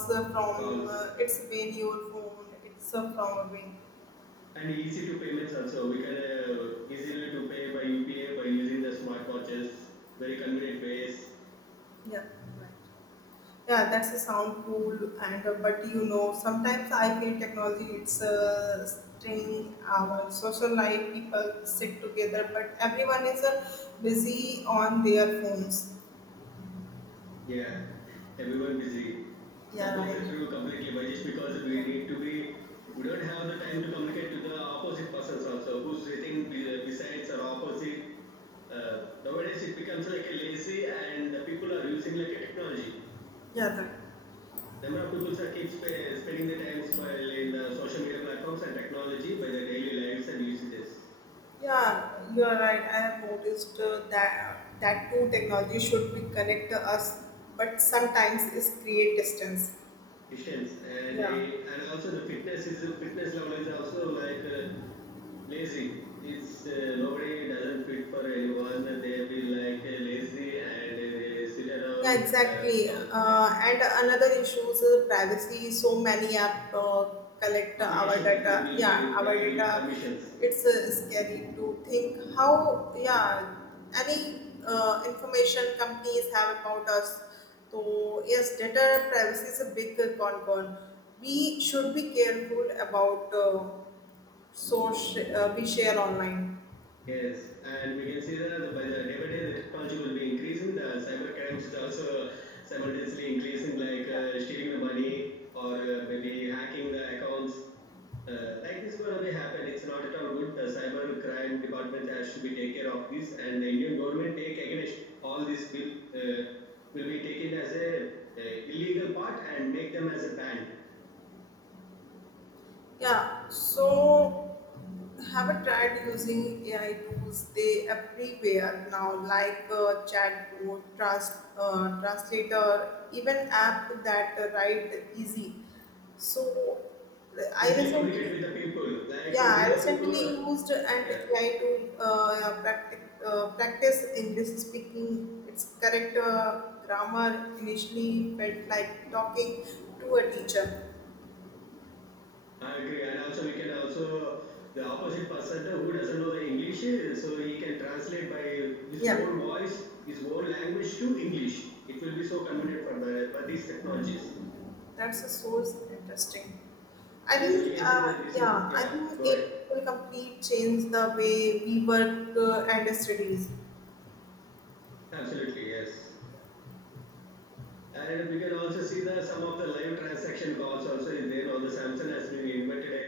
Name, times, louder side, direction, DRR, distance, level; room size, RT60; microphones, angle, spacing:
voice 1, 0.0-2.3 2.9-3.5 12.1-12.2 13.7-18.9 19.2-21.0 21.3-21.5 21.8-21.9 22.2-23.6 24.0-25.8 29.7-30.3 43.6-43.9 51.6-54.5 54.8-57.1 57.6-59.6 61.1-61.4 72.0-77.1 77.4-79.8 80.4-83.5 83.9-84.3 84.6-87.1 87.7-90.7 91.2-93.7 94.7-96.5 123.0-123.3 123.7-124.4 125.2-127.3 127.6-131.2 131.6-132.9 133.1-135.5 136.2-136.7 137.4-138.1 139.3-142.8 143.2-144.6 144.9-145.2 145.8-146.6 146.9-149.5 150.0-150.7 159.0-159.2 163.9-164.4 165.0-165.1 165.4-165.6 167.3-169.4 169.7-173.4, left 2 dB, 20° left, 7 dB, 0.6 m, -28 dB
voice 2, 0.5-1.0 4.5-9.9 10.2-11.3 27.4-29.2 29.8-32.6 32.9-38.0 38.7-42.9 44.8-51.0 51.7-51.8 60.3-64.9 65.5-65.9 66.2-73.4 77.8-80.4 97.1-105.2 105.5-107.6 108.3-114.9 115.2-116.4 116.9-118.1 118.3-120.6 137.6-140.3 141.0-141.2 152.6-159.8 160.0-164.3 167.3-168.9 169.2-169.4 175.1-176.2 177.9-183.0, equal, 45° left, -3 dB, 1.0 m, -34 dB
10.5 x 5.3 x 5.7 m, 1.2 s
head